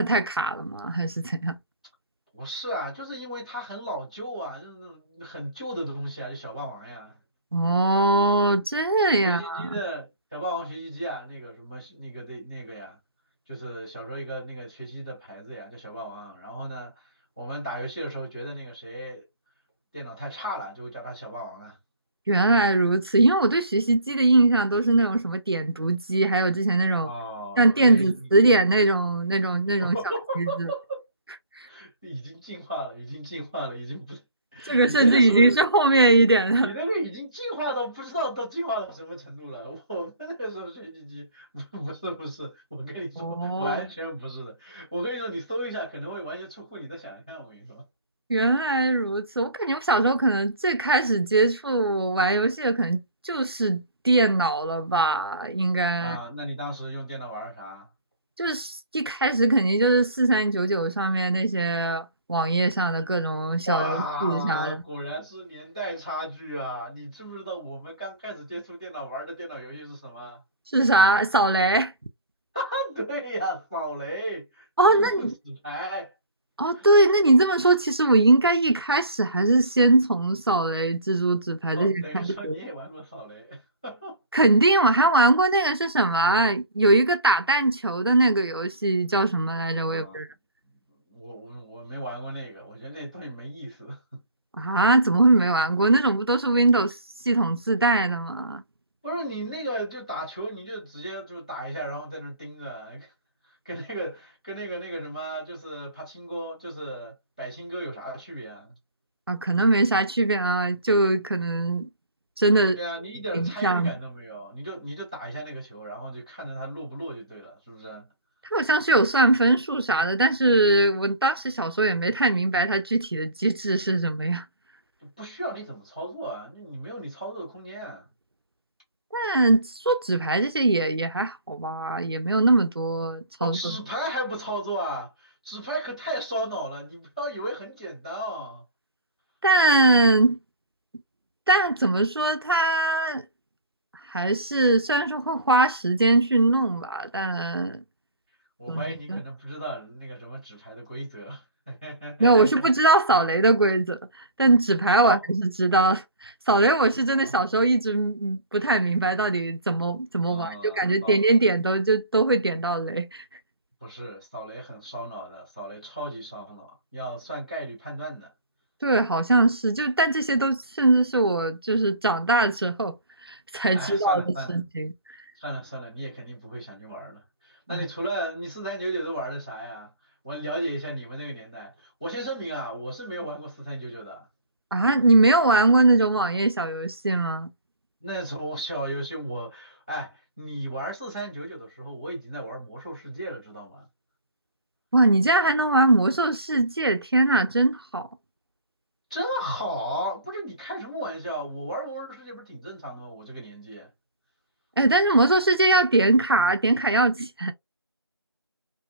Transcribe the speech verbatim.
太卡了吗？还是怎样？不是啊，就是因为它很老旧啊，就是那种很旧的东西啊，就小霸王呀。哦，这样。学习机的小霸王学习机啊，那个什么那个的那个呀，就是小时候一个那个学习的牌子呀，叫小霸王。然后呢，我们打游戏的时候觉得那个谁电脑太差了，就叫他小霸王啊。原来如此，因为我对学习机的印象都是那种什么点读机，还有之前那种像电子词典那种、哦、那种那种小机子。已经进化了，已经进化了，已经不。这个甚至已经是后面一点了。你那个已经进化到不知道都进化到什么程度了。我们那个时候学习机不不是不是，我跟你说、哦、完全不是的。我跟你说，你搜一下可能会完全出乎你的想象。我跟你说。原来如此，我感觉我小时候可能最开始接触玩游戏的可能就是电脑了吧，应该。啊，那你当时用电脑玩啥？就是一开始肯定就是四三九九上面那些网页上的各种小游戏啥的。果然是年代差距啊！你知不知道我们刚开始接触电脑玩的电脑游戏是什么？是啥？扫雷。对呀、啊，扫雷。哦，那你。纸牌。哦，对，那你这么说，其实我应该一开始还是先从扫雷、蜘蛛纸牌这些开始。哦、你也玩过扫雷？肯定，我还玩过那个是什么？有一个打弹球的那个游戏叫什么来着？我也不知道。我我我没玩过那个，我觉得那东西没意思。啊？怎么会没玩过？那种不都是 Windows 系统自带的吗？不是你那个就打球，你就直接就打一下，然后在那盯着，跟那个。跟那个那个什么，就是帕青哥，就是百青哥有啥区别啊？啊，可能没啥区别啊，就可能真的。对啊，你一点参与感都没有，你就你就打一下那个球，然后就看着它落不落就对了，是不是？它好像是有算分数啥的，但是我当时小时候也没太明白它具体的机制是什么呀。不需要你怎么操作啊，你没有你操作的空间啊。但说纸牌这些也也还好吧，也没有那么多操作。纸牌还不操作啊？纸牌可太烧脑了，你不要以为很简单哦。但但怎么说，它还是虽然说会花时间去弄吧，但我怀疑你可能不知道那个什么纸牌的规则。没有，我是不知道扫雷的规则，但纸牌我还是知道。扫雷我是真的小时候一直不太明白到底怎么怎么玩，就感觉点点点都就都会点到雷。不是，扫雷很烧脑的，扫雷超级烧脑，要算概率判断的。对，好像是，就但这些都甚至是我就是长大之后才知道的事情。算了算了，你也肯定不会想去玩了。那你除了你四三九九都玩的啥呀？我了解一下你们那个年代。我先声明啊，我是没有玩过四三九九的。啊，你没有玩过那种网页小游戏吗？那种小游戏我，哎，你玩四三九九的时候，我已经在玩魔兽世界了，知道吗？哇，你竟然还能玩魔兽世界，天哪，真好！真好，不是你开什么玩笑？我玩魔兽世界不是挺正常的吗？我这个年纪。哎，但是魔兽世界要点卡，点卡要钱。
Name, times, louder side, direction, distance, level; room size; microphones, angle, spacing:
voice 1, 0.0-1.6 7.5-9.7 22.3-27.1 27.6-30.0 30.4-30.7 31.6-31.7 34.7-36.7 43.2-43.8 48.3-56.2 58.4-64.8 70.7-71.9 74.8-75.3 76.6-82.5 84.3-90.3 94.6-97.0 97.3-98.6 109.3-111.9 112.4-112.8 113.3-113.9 118.5-124.4 129.1-133.8 139.4-140.4 141.5-143.2 144.1-147.8 148.7-148.8 149.1-149.2 152.2-154.0 154.4-163.2 168.8-172.9 173.3-174.9 177.7-177.9 184.7-187.5 194.9-198.1 204.8-207.5, right 2 dB, 65° right, 0.4 m, -21 dB
voice 2, 2.3-7.2 9.2-13.0 13.5-17.1 17.4-19.2 19.9-21.8 27.0-28.1 29.8-31.0 31.6-34.2 34.5-35.5 36.0-36.1 36.6-47.9 56.0-57.9 63.7-70.4 72.5-76.1 76.7-77.1 81.7-84.1 89.9-90.2 91.1-94.2 99.0-103.1 103.6-108.7 112.7-118.1 125.0-128.1 133.4-138.6 148.6-152.7 155.0-155.3 156.8-157.5 160.3-161.2 163.8-168.3 173.7-174.6 175.4-179.9 180.2-184.3 188.0-193.9 199.1-203.9, right 1 dB, 15° left, 0.9 m, -34 dB
2.6 x 2.3 x 2.3 m
figure-of-eight pair, 175°, 14 cm